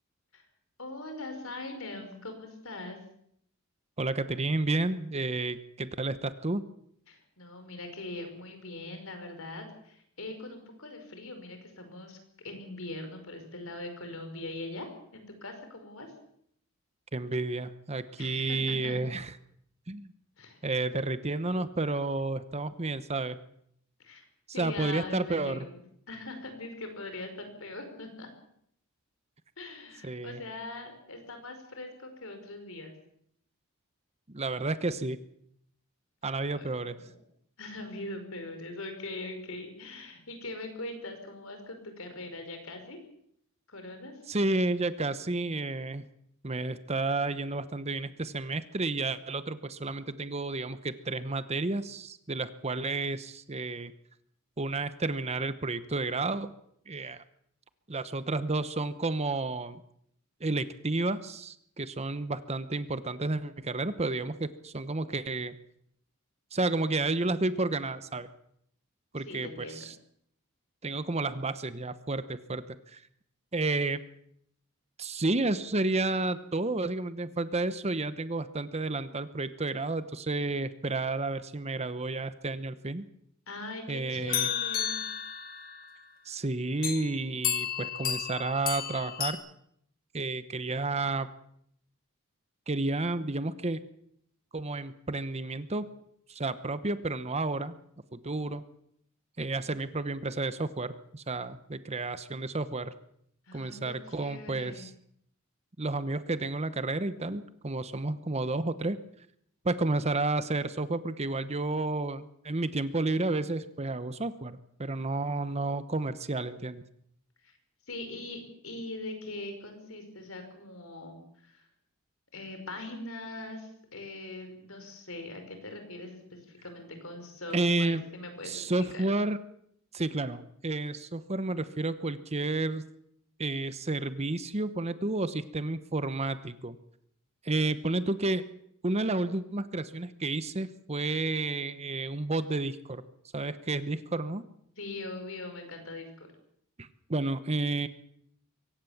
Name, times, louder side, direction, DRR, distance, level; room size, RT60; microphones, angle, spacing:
voice 1, 0.8-3.0 7.1-12.2 12.4-16.1 18.2-19.0 20.4-20.6 24.0-24.2 24.5-25.8 26.1-28.3 29.6-32.9 36.5-37.2 37.6-43.0 43.7-44.1 69.3-69.8 83.5-85.0 103.5-104.8 117.4-117.6 117.9-121.7 122.3-129.1 144.8-146.1, left 2 dB, 70° left, 6 dB, 5.2 m, -41 dB
voice 2, 4.0-6.6 17.1-19.3 19.9-20.1 20.6-23.4 24.6-25.7 30.0-30.4 34.3-35.2 36.2-37.0 44.3-46.0 46.4-53.9 54.6-56.5 56.9-57.2 57.9-59.8 60.4-65.5 66.5-68.3 69.1-69.9 70.8-73.0 73.5-74.0 75.0-83.1 83.9-84.5 86.2-89.4 90.1-91.3 92.7-93.8 94.5-95.9 96.3-97.8 98.1-98.6 99.4-102.9 103.5-104.9 105.8-109.0 109.6-116.8 127.5-128.0 128.4-129.4 129.9-132.9 133.4-136.8 137.4-138.4 138.8-143.0 143.3-144.4 146.8-147.9, right 2 dB, 30° right, 13 dB, 0.9 m, -31 dB
sound 1, 84.3-85.9 86.8-87.1 87.4-89.3, left 9 dB, 45° left, 2.2 m, -32 dB
23.5 x 17.5 x 7.2 m, 0.70 s
head